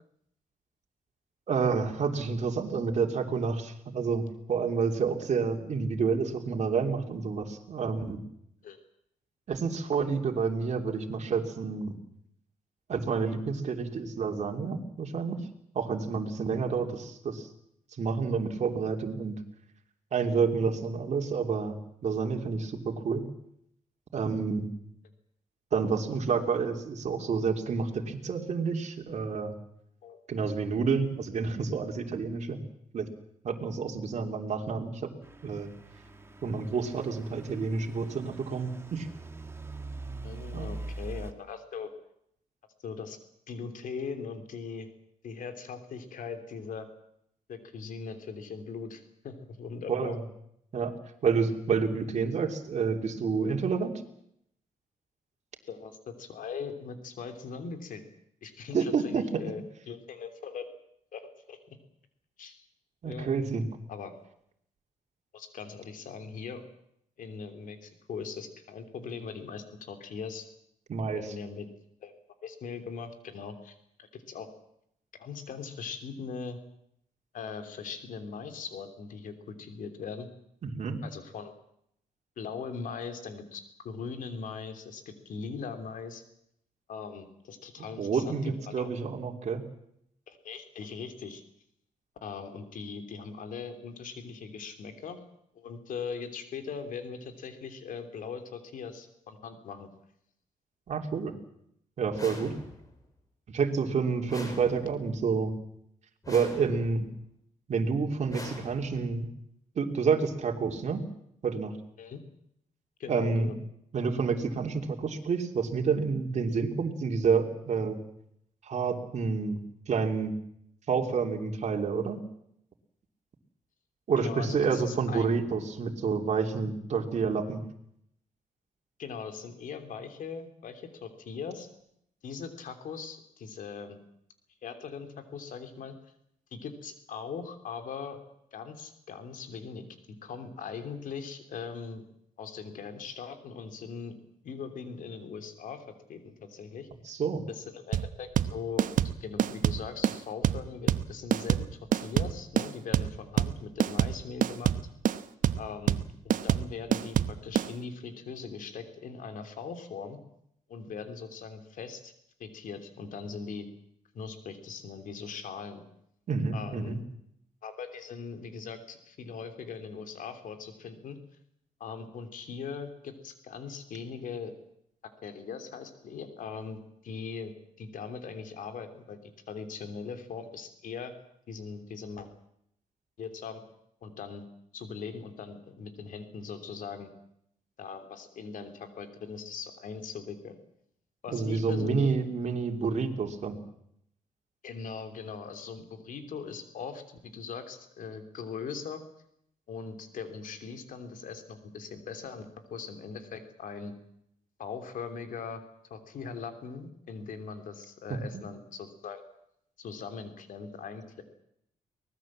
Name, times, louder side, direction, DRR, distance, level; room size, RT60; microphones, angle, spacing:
voice 1, 1.5-8.2 9.5-12.0 12.9-15.4 15.7-17.5 18.0-19.4 20.1-23.2 24.1-24.7 25.7-29.6 30.3-32.6 32.9-33.1 33.4-35.1 35.4-35.7 36.4-39.1 40.5-40.7 49.9-50.2 50.7-50.9 51.2-54.0 58.7-59.4 63.0-63.6 70.9-71.2 80.6-81.0 88.0-89.6 100.9-101.4 102.0-102.5 103.5-105.5 106.3-107.1 107.7-109.3 109.7-111.0 111.4-111.7 113.1-113.5 113.9-118.0 118.6-119.6 119.9-120.3 120.9-122.2 124.1-127.6 147.0-147.4 166.3-167.0 191.3-193.6 208.3-208.4, right 5 dB, 55° right, 3 dB, 3.1 m, -29 dB
Truck / Idling, 35.2-41.3, right 2 dB, 20° right, 2.0 m, -43 dB
voice 2, 40.2-41.9 42.8-43.2 43.5-44.9 45.2-46.9 47.5-50.2 55.7-58.0 58.4-60.7 61.1-61.8 62.4-62.6 63.0-63.3 63.9-64.1 65.3-66.6 67.2-70.4 71.1-71.7 72.0-72.1 72.4-74.5 75.2-76.6 77.3-80.3 81.0-81.5 82.4-86.2 86.9-88.9 90.3-91.4 92.2-95.2 95.5-99.9 112.0-112.2 113.0-113.5 124.2-125.3 129.0-131.7 132.2-134.0 134.6-135.9 136.5-138.2 138.5-142.0 142.4-144.1 144.4-145.8 146.1-146.9 147.5-148.9 149.2-151.7 151.9-154.7 155.6-156.0 156.2-160.2 160.7-162.1 162.4-163.7 164.1-165.8 166.5-167.0 167.6-171.2 171.8-174.5 175.2-181.1 181.5-182.3 183.2-183.6 184.0-184.4 184.7-187.1 187.8-190.6 191.2-192.1 194.6-199.0 199.7-203.9 204.6-205.6 205.9-209.2 209.8-211.2, left 5 dB, 75° left, 7 dB, 3.2 m, -40 dB
sound 1, 102.1-103.0 104.3-105.2 106.2-107.1 108.3-109.2, left 2 dB, 25° left, 4.7 m, -43 dB
sound 2, 147.9-157.7, right 10 dB, 75° right, 1.0 m, -26 dB
24.0 x 19.5 x 7.5 m, 0.73 s
cardioid pair, 125°, 14 cm